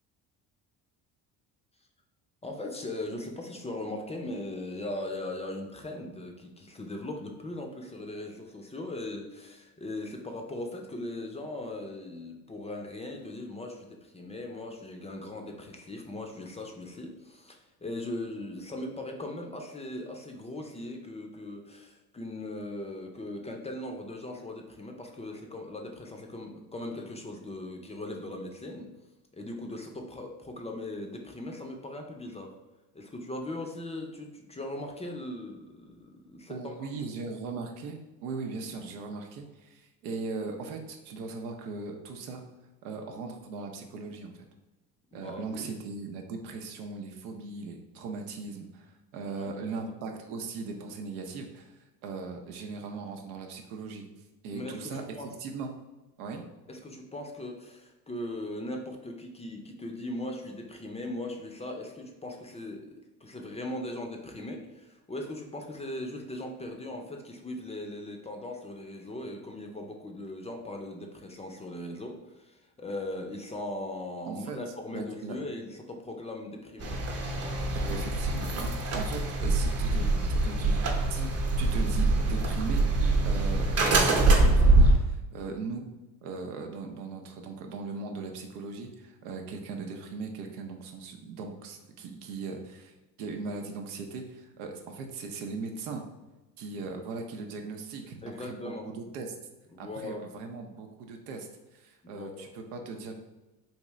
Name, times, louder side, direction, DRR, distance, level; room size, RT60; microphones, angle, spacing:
voice 1, 2.4-28.9 29.3-32.5 32.9-36.9 45.1-45.7 49.2-49.5 54.5-55.3 56.7-62.9 63.2-77.0 98.2-98.9 99.7-100.3 102.0-102.5, left 1 dB, 15° left, 3 dB, 0.4 m, -39 dB
voice 2, 36.5-42.4 42.8-44.5 45.1-51.7 52.0-54.1 54.4-55.0 55.4-55.7 56.2-56.4 74.3-74.6 74.9-75.4 77.7-80.1 80.4-80.8 81.1-85.9 86.2-92.9 93.2-96.1 96.6-99.3 99.8-101.5 101.7-103.1, right 4 dB, 90° right, 4 dB, 0.6 m, -39 dB
sound 1, 76.8-85.0, right 2 dB, 35° right, 0.8 m, -24 dB
3.5 x 2.6 x 3.1 m, 1.1 s
supercardioid pair, 75°, 43 cm